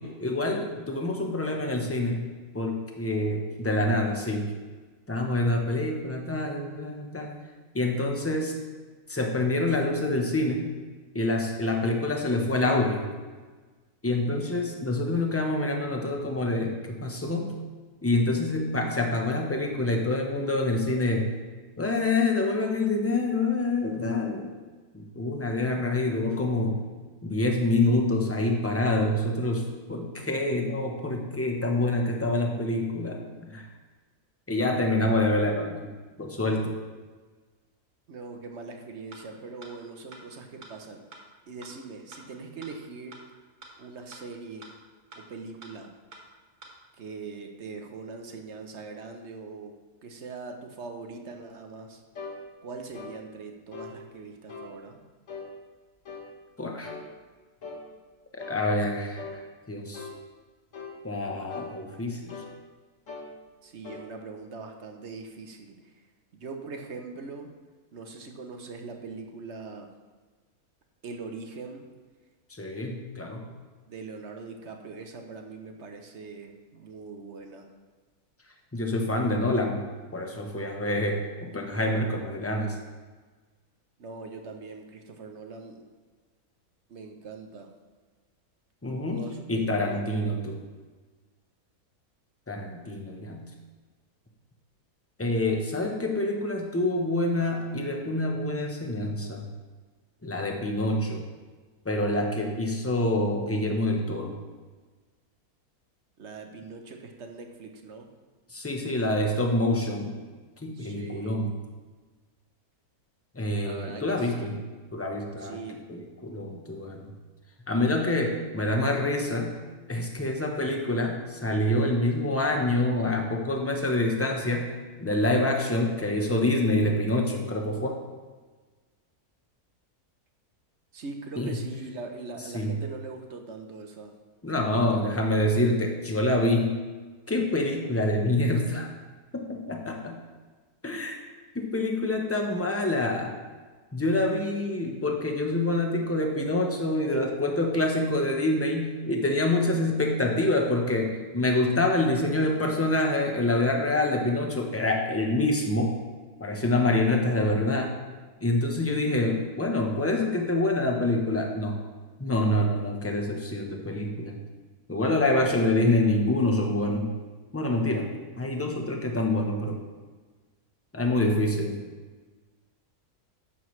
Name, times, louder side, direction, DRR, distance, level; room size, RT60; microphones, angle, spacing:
voice 1, 0.0-4.5 5.1-7.4 7.7-8.5 9.1-10.7 11.1-13.1 14.0-17.5 18.0-21.4 21.8-24.5 24.9-26.8 27.2-33.7 34.5-35.9 36.2-36.7 56.6-56.9 58.3-59.4 59.7-60.1 61.0-62.4 72.5-73.5 78.7-79.8 80.1-82.8 88.8-90.6 92.5-93.5 95.2-99.5 100.2-101.2 101.8-104.4 108.5-110.1 110.6-111.6 113.3-114.6 114.9-115.6 115.9-117.0 117.7-119.6 119.9-128.0 131.4-131.6 132.5-132.7 134.4-136.9 137.3-138.9 139.3-140.2 140.8-141.2 141.5-143.4 143.9-156.0 156.4-158.0 158.4-161.8 162.2-164.4 164.9-167.2 167.5-169.8 170.9-171.8, left 2 dB, 10° left, 2 dB, 0.8 m, -26 dB
voice 2, 38.1-41.0 41.5-43.2 43.8-44.7 45.2-45.9 47.0-49.7 50.0-52.0 52.6-55.0 63.6-66.0 66.3-67.5 67.9-69.9 71.0-71.9 73.9-77.7 84.0-85.8 86.9-87.7 89.1-90.4 106.2-108.1 110.7-111.4 113.6-114.6 115.4-115.8 130.9-134.1, right 4 dB, 50° right, 4 dB, 1.1 m, -41 dB
sound 1, 39.1-39.2 39.6-39.7 40.1-40.2 40.6-40.7 41.1-41.2 41.6-41.7 42.1-42.2 42.6-42.7 43.1-43.2 43.6-43.7 44.1-44.2 44.6-44.7 45.1-45.2 45.6-45.7 46.1-46.2 46.6-46.7, right 3 dB, 30° right, 1.4 m, -46 dB
sound 2, 52.2-52.4 52.9-53.2 53.7-54.0 54.5-54.7 55.3-55.5 56.1-56.3 56.8-57.1 57.6-57.8 58.4-58.6 59.2-59.4 59.9-60.2 60.7-61.0 61.5-61.8 62.3-62.6 63.1-63.3 63.8-64.1, left 4 dB, 60° left, 1.7 m, -40 dB
11.5 x 7.7 x 3.2 m, 1.4 s
omnidirectional pair, 1.6 m